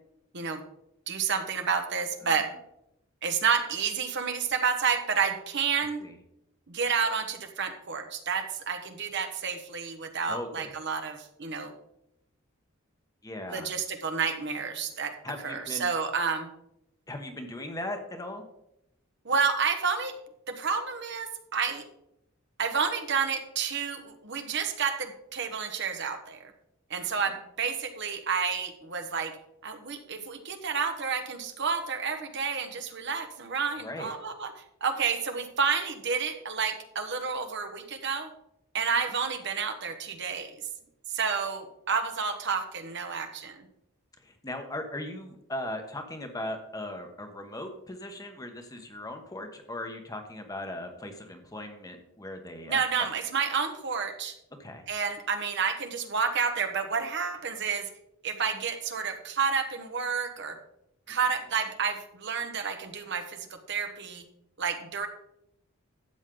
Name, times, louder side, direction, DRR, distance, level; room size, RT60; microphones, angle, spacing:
voice 1, 1.1-2.5 3.2-6.0 6.7-11.7 13.5-15.1 15.4-16.5 19.2-20.1 20.5-21.8 22.6-26.4 26.9-29.3 29.6-34.5 34.8-38.3 38.7-40.6 41.1-43.7 52.7-54.3 54.9-57.9 58.2-60.6 61.1-64.2 64.6-65.1, right 6 dB, 55° right, 6 dB, 1.1 m, -30 dB
voice 2, 10.3-10.7 13.2-13.7 15.2-15.9 17.1-18.4 27.0-27.3 33.8-34.1 38.9-39.1 44.2-53.1 54.6-54.8 61.1-61.2, left 1 dB, 15° left, 5 dB, 1.1 m, -38 dB
12.5 x 8.2 x 3.8 m, 0.81 s
head